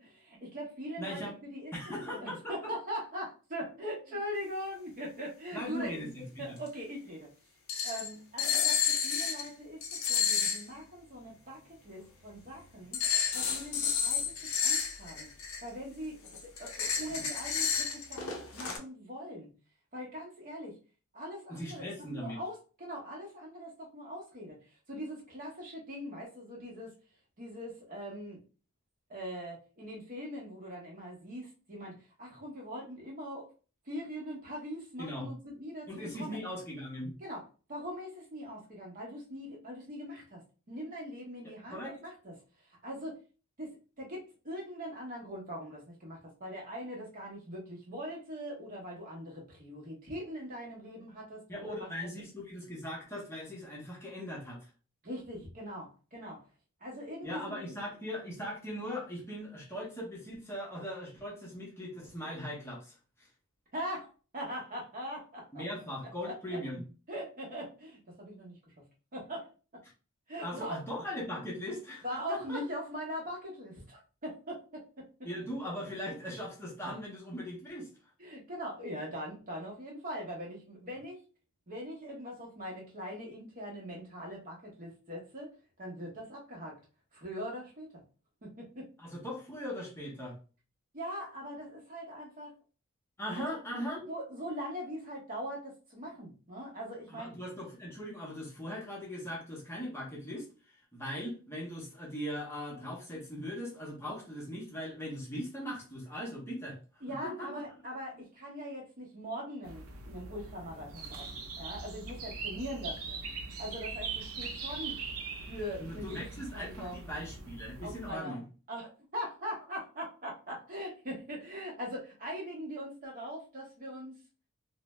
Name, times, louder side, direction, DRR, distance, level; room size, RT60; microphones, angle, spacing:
voice 1, 0.0-1.7 2.1-6.0 6.4-7.3 7.8-9.8 10.1-11.6 11.8-13.0 13.3-14.3 14.6-15.3 15.6-16.2 16.6-19.5 19.9-20.7 21.1-24.6 24.9-26.9 27.4-28.4 29.1-33.5 33.9-36.4 37.2-37.4 37.7-40.4 40.7-42.3 42.8-43.2 43.6-51.9 55.0-56.4 56.8-57.7 63.7-64.1 64.3-65.6 66.2-66.6 67.1-68.5 69.1-69.5 70.3-70.7 72.0-74.8 78.2-81.2 81.7-85.5 85.8-86.8 87.1-87.9 88.4-88.9 90.9-92.5 93.3-93.8 94.0-97.3 107.0-113.2 113.6-114.9 115.5-116.3 116.5-117.0 117.8-118.4 118.7-124.1, equal, 40° right, -1 dB, 0.8 m, -41 dB
voice 2, 1.0-1.3 1.7-2.5 5.5-6.6 21.5-22.4 35.0-35.3 35.9-37.1 41.7-42.0 51.5-54.7 57.2-63.3 65.5-66.8 70.4-72.6 75.2-77.9 89.0-90.4 93.2-94.0 97.1-100.5 100.9-106.8 107.2-107.6 115.8-118.4, equal, 10° left, -4 dB, 0.8 m, -39 dB
sound 1, 6.7-6.8 7.7-8.1 8.4-9.5 9.8-10.6 12.9-15.7 16.2-18.8, left 7 dB, 65° left, 0.5 m, -31 dB
sound 2, 109.6-118.1, right 4 dB, 65° right, 0.5 m, -41 dB
2.5 x 2.1 x 3.1 m, 0.36 s
head